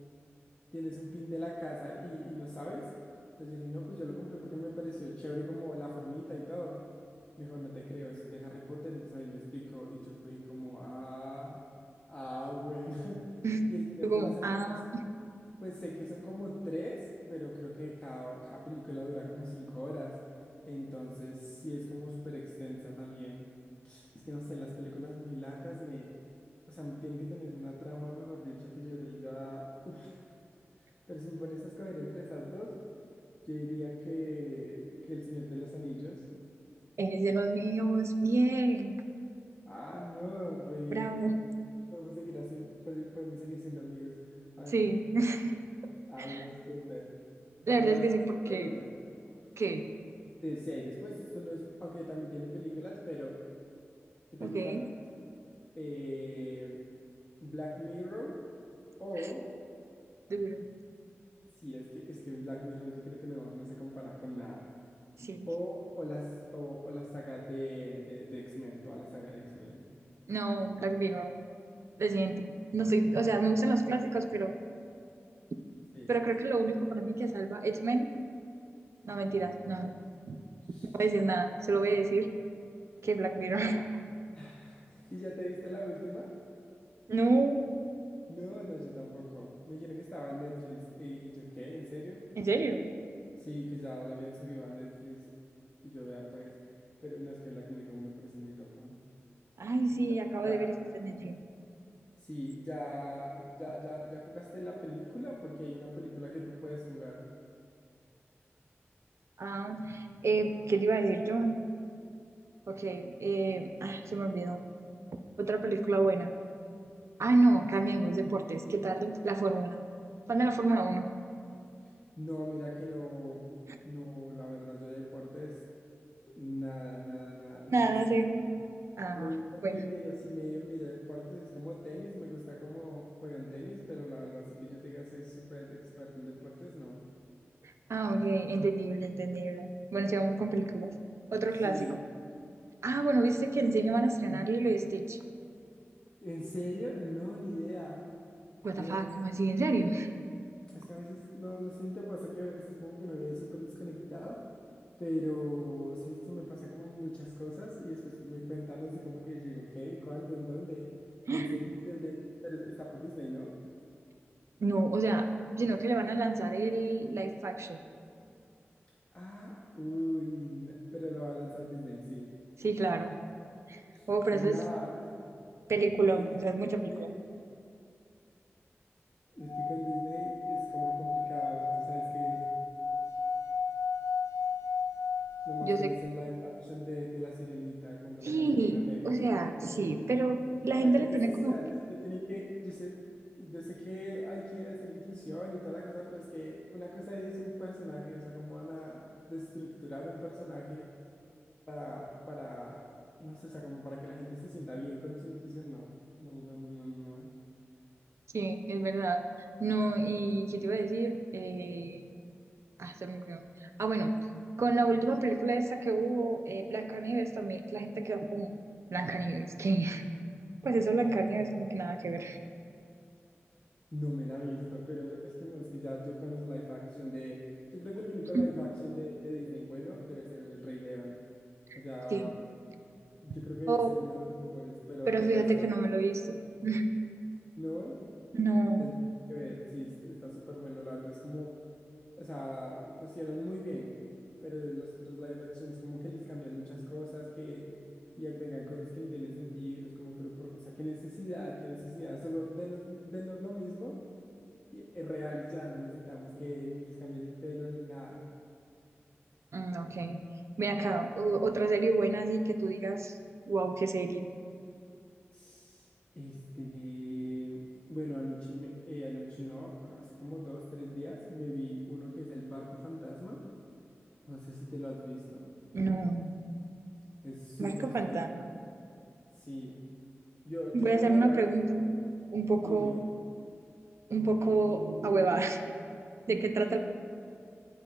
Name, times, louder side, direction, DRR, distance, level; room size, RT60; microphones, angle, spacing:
voice 1, 0.7-2.9 3.4-6.8 7.4-11.6 12.1-13.2 13.7-14.3 14.6-14.8 15.6-20.2 20.7-23.5 23.8-26.1 26.7-30.1 31.1-32.8 33.4-36.2 39.7-41.3 41.9-44.2 44.6-44.8 46.1-47.1 47.8-48.0 48.5-48.9 50.4-53.4 54.3-54.9 55.7-56.9 57.4-58.4 59.0-59.5 61.6-64.6 65.5-69.9 75.9-76.2 80.6-80.9 84.3-86.3 88.3-92.2 93.4-95.2 95.8-96.5 97.0-99.0 100.4-100.7 102.2-107.3 122.2-123.5 123.8-125.6 126.3-127.9 129.1-137.1 141.5-142.0 146.2-148.0 148.8-149.0 150.7-154.4 155.0-160.9 161.3-163.6 169.1-172.3 173.9-175.3 176.1-176.3 176.9-177.2 179.3-182.4 185.5-189.0 189.6-189.9 190.8-193.0 193.3-200.9 201.7-202.9 203.2-205.9 206.2-207.3 223.9-227.4 227.7-231.2 231.7-232.4 233.2-235.7 237.6-238.0 238.8-238.9 239.3-241.6 242.2-244.0 244.4-247.7 248.2-254.0 254.7-258.2 265.3-265.9 266.1-273.5 274.3-275.5 277.2-278.2 279.3-279.8 280.4-281.4 282.6-283.0, equal, 25° left, -5 dB, 0.6 m, -41 dB
voice 2, 14.0-15.0 37.0-39.0 40.9-41.5 44.7-45.5 46.2-46.5 47.6-48.7 49.6-49.9 54.4-54.9 60.3-60.7 65.2-65.5 70.3-71.3 72.0-74.5 76.1-78.1 79.0-79.9 80.3-80.4 80.9-82.3 83.0-83.9 87.1-87.7 92.4-92.9 99.6-100.7 101.0-101.4 109.4-111.7 112.7-114.6 115.4-116.3 117.2-119.8 120.3-121.1 123.7-123.8 127.7-128.5 129.0-129.3 129.6-129.9 137.9-141.0 141.3-141.9 142.8-145.2 148.6-150.1 161.3-161.6 164.6-165.3 165.5-167.8 172.6-173.2 173.7-173.8 174.1-174.6 175.7-177.1 185.6-185.9 188.2-191.5 208.3-209.2 209.6-212.0 212.8-214.2 214.6-218.5 218.9-220.0 220.6-222.4 228.3-228.4 232.1-232.3 233.7-233.9 235.1-236.9 238.3-238.9 259.5-260.2 260.6-263.2 263.5-264.3 275.7-276.3 277.6-278.5 280.7-282.0 282.3-283.0 284.1-285.8 286.3-286.8, right 3 dB, 75° right, 7 dB, 0.4 m, -29 dB
Singing / Glass, 179.4-186.0, left 5 dB, 75° left, 0.4 m, -34 dB
10.5 x 4.4 x 2.3 m, 2.4 s
wide cardioid pair, 75°, 5 cm